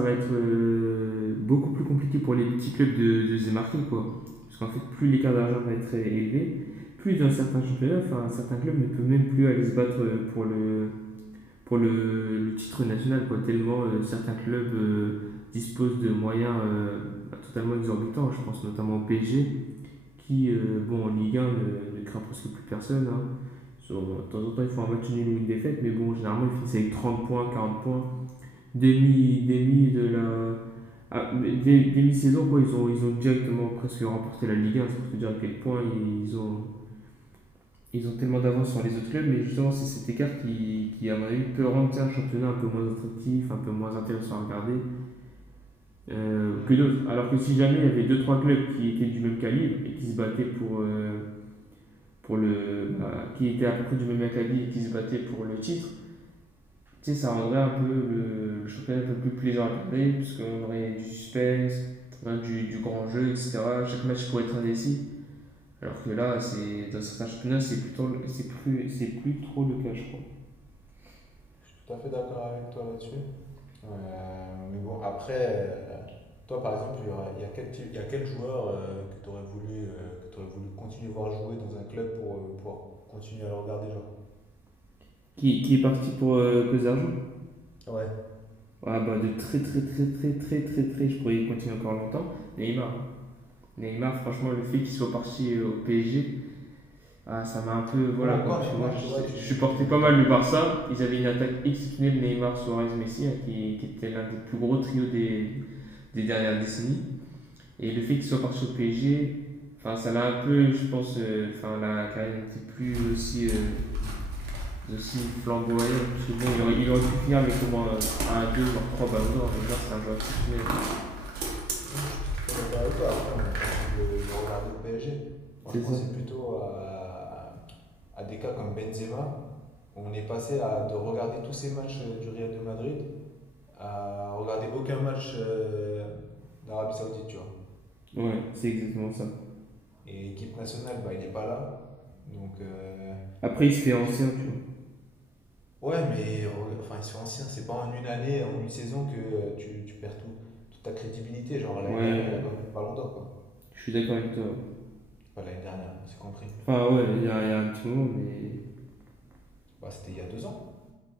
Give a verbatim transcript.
Ça va être euh, beaucoup plus compliqué pour les petits clubs de deuxième marquing, quoi. Parce qu'en fait, plus l'écart d'argent va être élevé, plus dans certains championnats, enfin, certains clubs ne peuvent même plus aller se battre pour le, pour le, le titre national, quoi, tellement euh, certains clubs euh, disposent de moyens euh, totalement exorbitants. Je pense notamment au P S G, qui, euh, bon, en Ligue un, ne, ne craint presque plus personne. Hein. Sur, de temps en temps, ils font un match nul ou une défaite, mais bon, généralement, ils finissent avec trente points, quarante points. Demi, demi de la ah, demi-saison, quoi, ils ont, ils ont directement presque remporté la Ligue un. C'est pour te dire à quel point ils ont, ils ont tellement d'avance sur les autres clubs, mais justement, c'est cet écart qui, qui à mon avis, peut rendre un championnat un peu moins attractif, un peu moins intéressant à regarder euh, que d'autres. Alors que si jamais il y avait deux trois clubs qui étaient du même calibre et qui se battaient pour, euh, pour le. Bah, qui étaient à peu près du même acabit et qui se battaient pour le titre, tu sais, ça rendrait un peu le, le championnat un peu plus plaisant à regarder, parce qu'on aurait du suspense, du, du grand jeu, et cetera. Chaque match pourrait être indécis. Alors que là, c'est, dans certains championnats, c'est, plutôt, c'est, plus, c'est plus trop le cas, je crois. Je suis tout à fait d'accord avec toi là-dessus. Euh, mais bon, après, toi par exemple, il y a quel, il y a quel joueur euh, que tu aurais voulu, euh, que tu aurais voulu continuer à voir jouer dans un club pour, pour continuer à le regarder genre Qui, qui est parti pour euh, cause d'argent. Ouais. Ouais, bah de très très très très très très très, je pourrais y continuer encore longtemps. Neymar. Neymar, franchement, le fait qu'il soit parti euh, au P S G, ah, ça m'a un peu. Voilà, ouais, quoi, ouais, moi, ouais, je, je supportais pas mal le Barça. Ils avaient une attaque exceptionnelle, Neymar, Suarez, Messi, hein, qui, qui était l'un des plus gros trios des, des dernières décennies. Et le fait qu'il soit parti au P S G, enfin, ça l'a un peu, je pense, enfin, euh, la carrière n'était plus aussi. Euh, aussi flamboyant, parce que bon, il aurait, il aurait pu finir mais comment un, deux, voire trois ballons d'or, mais genre c'est un joueur exceptionnel. Je suis d'accord avec toi, après on peut le regarder au P S G. Moi, je pense plutôt à, à des cas comme Benzema, où on est passé à de regarder tous ces matchs du Real de Madrid à regarder aucun match euh, d'Arabie Saoudite, tu vois. Ouais, c'est exactement ça. Et l'équipe nationale, bah, il n'est pas là. Donc, euh... après, il se fait ancien, tu vois. Ouais, mais enfin, il se fait ancien. C'est pas en une année, en une saison que tu, tu perds tout, toute ta crédibilité. Genre, l'année dernière, il a pas fait Ballon d'Or, quoi. Je suis d'accord avec toi. Pas l'année dernière, c'est compris. Enfin, ouais, il y, y a un petit moment, mais. Bah, c'était il y a deux ans.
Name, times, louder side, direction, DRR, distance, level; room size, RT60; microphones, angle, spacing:
voice 1, 0.0-4.1 4.5-11.0 11.7-19.6 20.2-23.6 23.9-28.1 28.4-30.6 31.1-36.7 37.9-44.9 46.1-51.3 52.2-55.9 57.0-61.8 62.2-65.0 65.8-70.3 71.0-71.2 85.4-87.1 88.8-93.1 93.8-96.3 97.3-107.0 107.8-109.3 109.8-113.8 114.8-120.8 121.4-121.6 125.7-126.0 138.1-139.3 143.4-144.6 151.9-152.5 153.7-154.7 156.7-158.6, right 2 dB, 10° right, 1 dB, 0.3 m, -27 dB
voice 2, 46.5-46.8 71.6-73.4 73.8-76.1 76.5-84.1 87.9-88.2 98.2-100.2 121.8-125.3 125.6-127.8 128.1-129.4 129.9-133.1 133.7-136.3 136.6-137.6 140.0-141.8 142.1-143.2 145.8-150.4 150.8-153.3 155.4-156.5 159.8-160.6, left 1 dB, 10° left, -1 dB, 0.8 m, -34 dB
sound 1, 112.8-124.7, right 1 dB, 75° right, 1.0 m, -32 dB
3.7 x 2.8 x 4.8 m, 1.2 s
cardioid pair, 110°, 17 cm